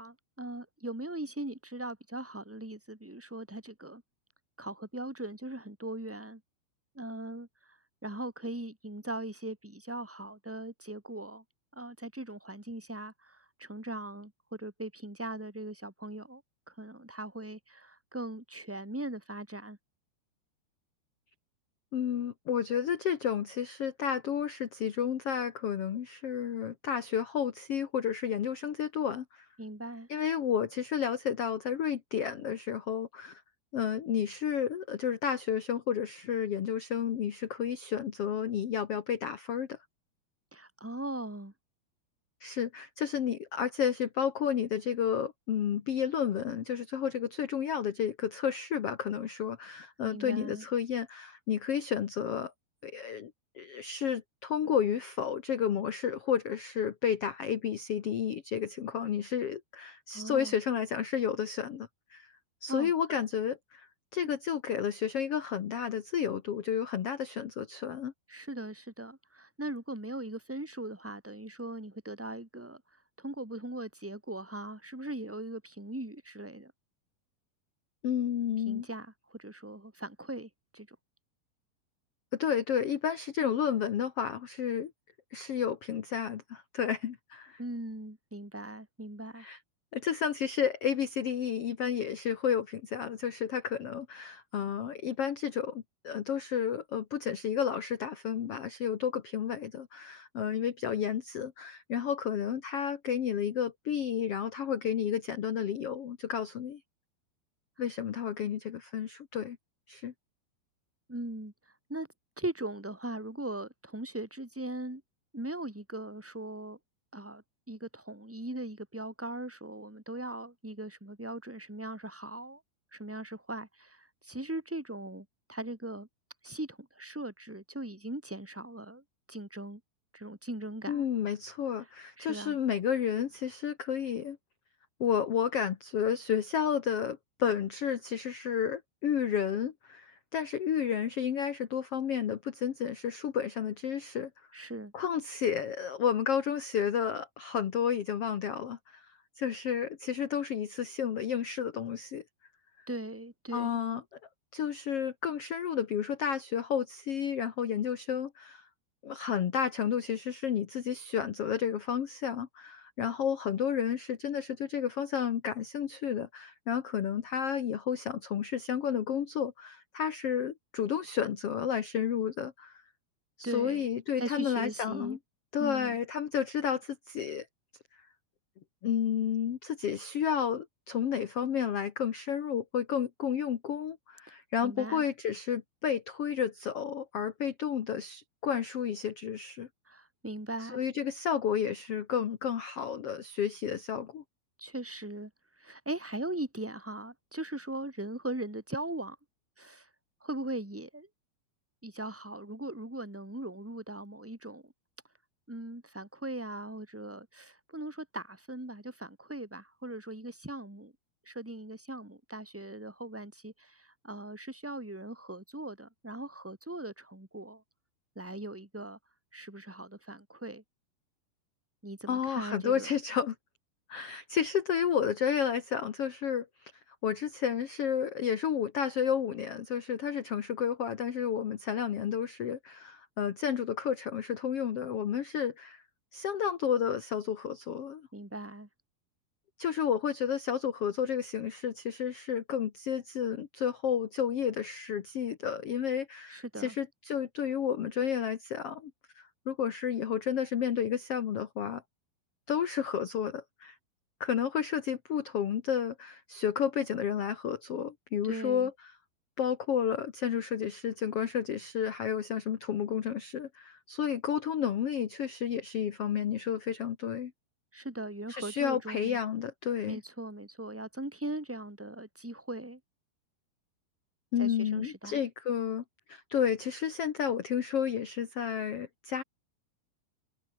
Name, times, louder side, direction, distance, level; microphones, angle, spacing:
voice 1, 0.0-4.0 4.6-6.4 6.9-11.4 11.7-16.4 16.7-19.8 29.6-30.1 40.5-41.5 50.0-50.6 60.1-60.6 62.7-62.9 64.2-64.3 68.3-72.8 73.2-76.7 78.6-81.0 87.6-89.4 111.1-111.5 111.9-112.1 112.4-115.0 115.3-116.8 117.1-122.6 122.9-126.1 126.4-129.8 130.1-131.1 132.2-132.6 144.5-144.9 152.9-153.8 173.4-173.9 174.2-175.2 175.6-176.0 184.6-185.0 189.9-190.8 194.6-195.3 195.6-199.2 199.6-199.9 200.2-201.1 201.8-204.7 205.5-210.9 211.2-217.6 218.1-219.0 219.3-220.6 221.8-222.9 238.1-238.7 246.3-246.7 258.2-258.7 267.7-269.2 269.8-272.8 274.4-275.2, right 1 dB, 5° right, 3.1 m, -40 dB
voice 2, 21.9-29.4 30.1-33.4 33.7-39.8 42.4-52.5 52.8-62.3 62.6-68.1 78.0-78.9 82.4-84.9 85.3-87.6 89.4-89.6 89.9-106.8 107.8-109.6 109.9-110.1 130.9-134.4 135.0-144.3 144.9-149.0 149.4-152.2 152.8-152.9 153.5-154.0 154.5-158.7 159.0-172.8 173.4-175.2 175.5-177.5 178.8-189.7 190.7-194.2 222.1-223.3 223.9-226.7 227.0-235.8 236.1-238.1 239.6-251.8 252.5-253.7 254.2-258.7 259.4-267.3 268.3-270.0 274.3-275.8 276.1-279.2, left 8 dB, 75° left, 1.3 m, -31 dB
omnidirectional pair, 4.7 m